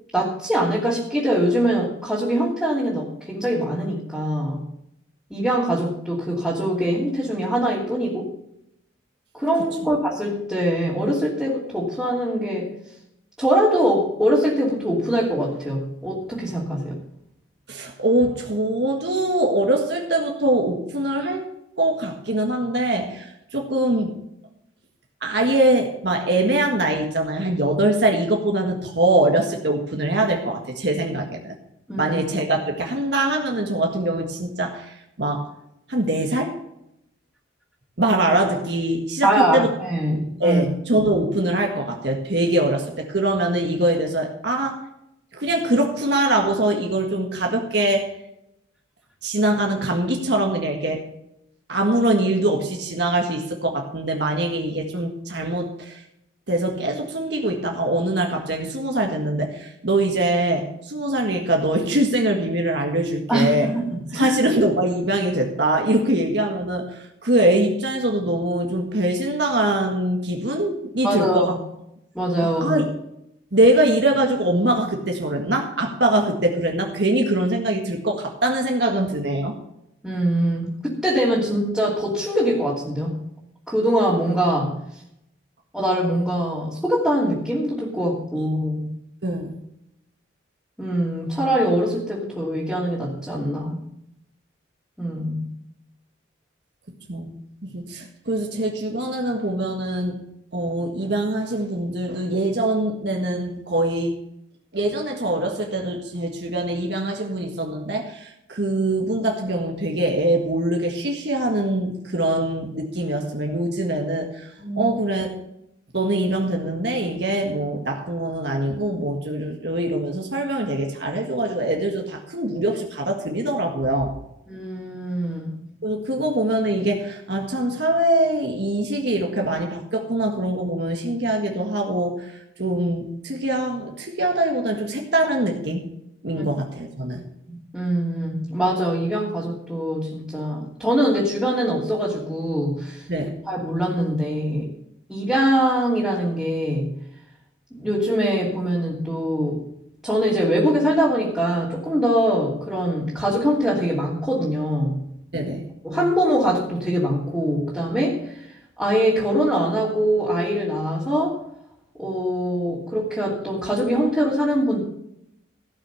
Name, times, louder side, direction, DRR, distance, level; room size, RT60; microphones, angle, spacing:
voice 1, 0.1-4.6 5.3-8.3 9.3-12.7 13.4-17.0 31.9-32.2 39.2-40.6 40.9-41.1 63.3-64.4 71.0-71.5 72.1-72.8 80.0-83.2 83.7-84.7 85.7-88.8 90.8-93.8 95.0-95.6 114.6-115.0 124.5-125.6 136.4-136.5 137.5-143.0 143.5-144.7 145.1-146.9 147.7-149.6 150.0-155.0 155.8-158.2 158.8-161.4 162.0-164.8, equal, ahead, -8 dB, 2.8 m, -23 dB
voice 2, 17.7-21.5 21.8-24.2 25.2-31.5 32.0-35.5 35.9-36.6 38.0-39.7 40.1-44.9 45.3-48.1 49.2-51.0 51.7-56.0 56.5-63.7 64.1-71.5 72.4-72.9 73.5-79.5 89.2-89.6 97.1-97.3 97.6-100.2 100.5-104.2 104.7-115.3 115.9-124.1 125.8-132.3 132.6-135.8 136.2-137.2 143.1-143.3 155.3-155.7, right 1 dB, 60° right, 1 dB, 1.8 m, -23 dB
16.0 x 6.4 x 6.9 m, 0.79 s
head